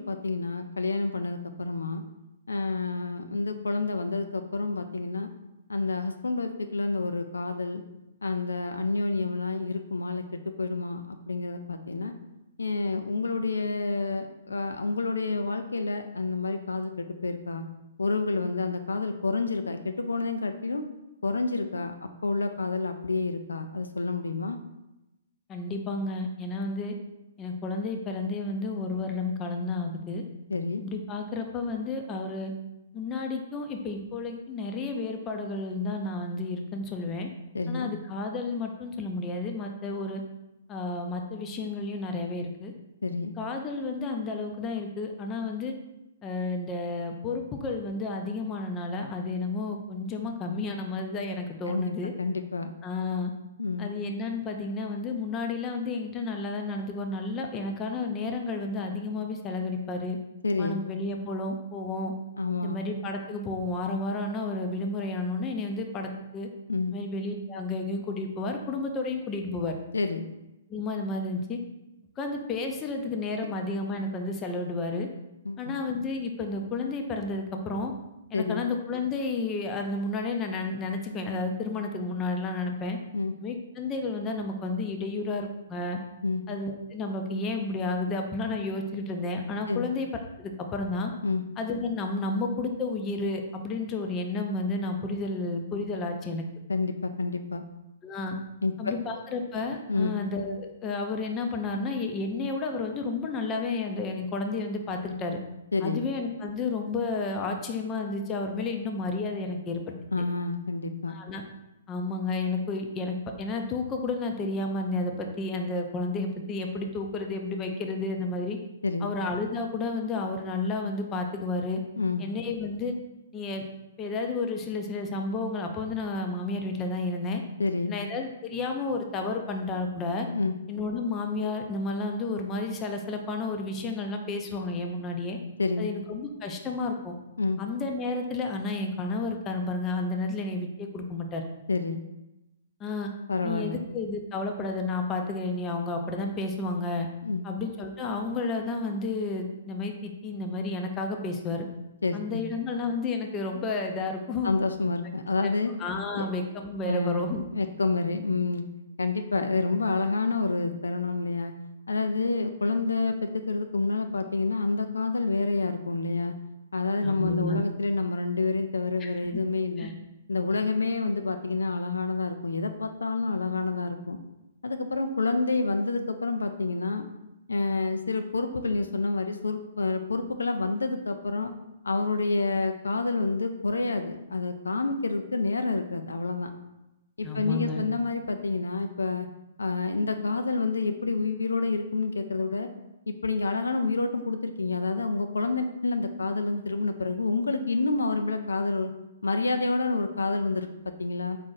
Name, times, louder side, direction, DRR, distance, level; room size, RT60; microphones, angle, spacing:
voice 1, 0.0-2.0 2.5-5.3 5.7-7.8 8.2-12.1 12.6-17.6 18.0-20.8 21.2-22.0 22.2-24.6 30.5-30.8 37.5-37.9 43.0-43.3 51.7-51.9 52.2-52.7 53.6-53.9 60.4-60.8 62.4-62.8 66.7-67.0 69.9-70.3 75.5-75.7 78.3-78.6 83.1-83.3 86.2-86.4 89.7-89.9 91.2-91.4 96.7-97.6 98.6-98.9 99.9-100.2 105.7-106.0 110.1-111.2 118.8-119.1 122.0-122.2 127.6-127.9 130.3-130.5 135.6-135.9 137.4-137.6 141.7-142.0 143.3-143.8 147.2-147.5 152.0-152.5 154.4-155.7 156.1-156.2 156.9-158.6 159.0-161.5 161.9-166.3 166.7-169.9 170.3-174.2 174.6-177.0 177.5-181.5 181.8-186.5 187.2-189.3 189.6-192.7 193.1-198.9 199.2-200.7 201.0-201.4, left 3 dB, 90° left, 7 dB, 0.3 m, -28 dB
voice 2, 25.5-26.9 27.4-30.2 30.8-32.5 32.9-37.3 37.7-40.2 40.7-42.7 43.4-45.7 46.2-52.1 52.8-53.3 53.8-60.2 60.6-62.1 62.6-66.5 66.9-69.8 70.7-71.6 72.2-75.1 75.6-77.9 78.3-83.0 83.4-86.0 86.5-90.1 90.4-91.1 91.6-96.4 98.0-98.4 98.8-105.4 105.8-109.8 111.1-111.4 111.9-118.6 119.0-121.8 122.2-122.9 123.3-123.6 124.0-127.4 127.9-130.3 130.7-135.4 135.8-137.1 137.6-141.4 142.8-143.1 143.4-147.1 147.4-151.7 152.1-154.5 155.4-155.5 155.8-157.4 167.0-167.6 169.0-169.4 169.8-169.9 187.2-187.8, left 3 dB, 25° left, 3 dB, 0.5 m, -31 dB
4.1 x 2.5 x 3.9 m, 0.94 s
hypercardioid pair, 135°, 0 cm